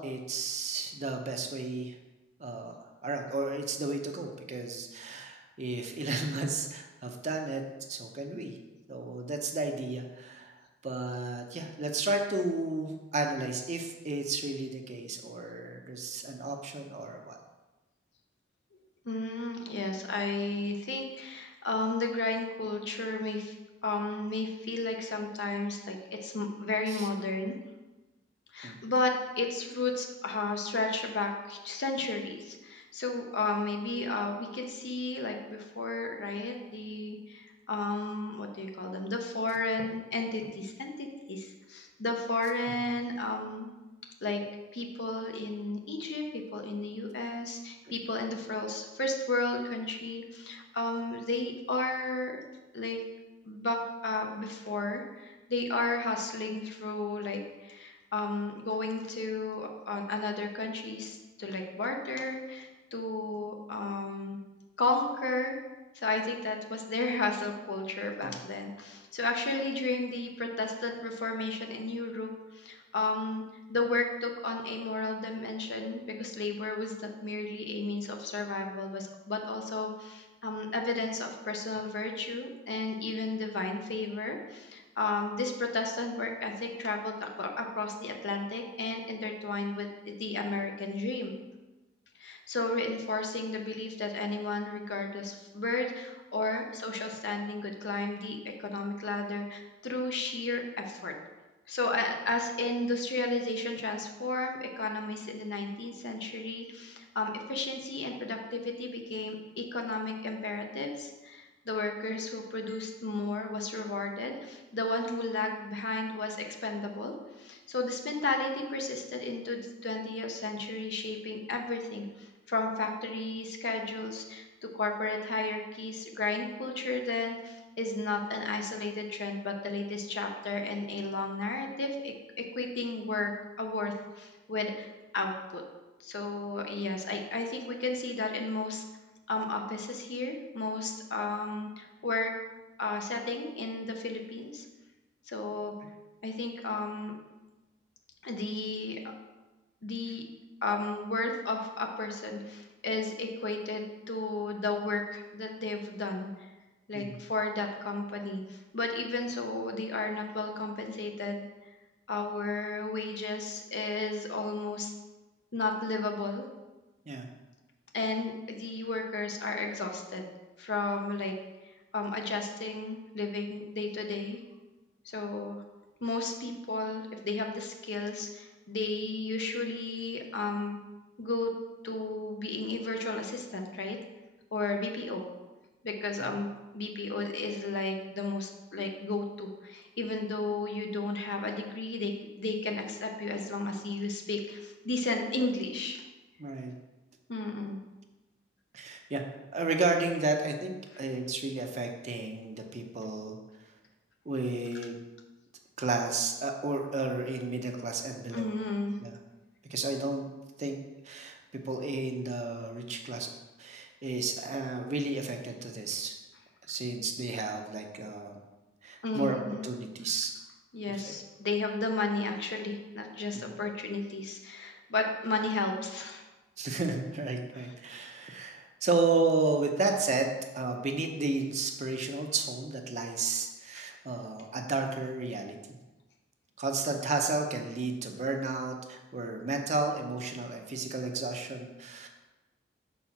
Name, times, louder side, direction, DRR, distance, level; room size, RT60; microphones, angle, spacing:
voice 1, 0.0-1.9 2.4-2.7 3.0-7.6 7.9-8.5 8.9-10.6 10.8-17.4 26.9-27.1 28.6-28.8 68.2-68.3 156.9-157.2 167.1-167.3 186.2-186.3 196.4-196.7 198.7-199.2 199.5-203.4 204.3-205.0 205.8-208.5 209.0-209.2 209.7-210.2 210.6-210.8 211.0-211.4 211.7-213.3 213.6-216.1 216.7-218.4 218.8-220.3 220.9-221.1 223.3-223.5 226.6-235.6 236.6-242.1, right 3 dB, 40° right, 4 dB, 0.6 m, -32 dB
voice 2, 19.0-23.6 23.8-27.5 28.5-43.7 44.2-44.4 44.7-52.4 52.7-53.0 53.4-64.4 64.8-65.6 66.0-73.4 73.7-91.3 92.2-101.1 101.7-133.3 133.6-135.6 136.0-138.8 139.3-142.3 142.8-144.6 145.3-145.7 146.2-147.1 148.2-149.1 149.8-150.2 150.6-156.5 156.9-161.5 162.1-164.9 165.5-166.5 167.9-170.3 170.6-171.3 171.9-174.4 175.1-175.6 176.0-180.8 181.2-181.5 181.8-184.0 184.5-185.3 185.8-192.1 192.4-196.0 197.3-197.8 208.3-208.9 219.0-219.6 220.7-226.2 233.7-233.8, left 3 dB, 75° left, 4 dB, 0.8 m, -33 dB
4.7 x 4.2 x 5.8 m, 1.1 s
head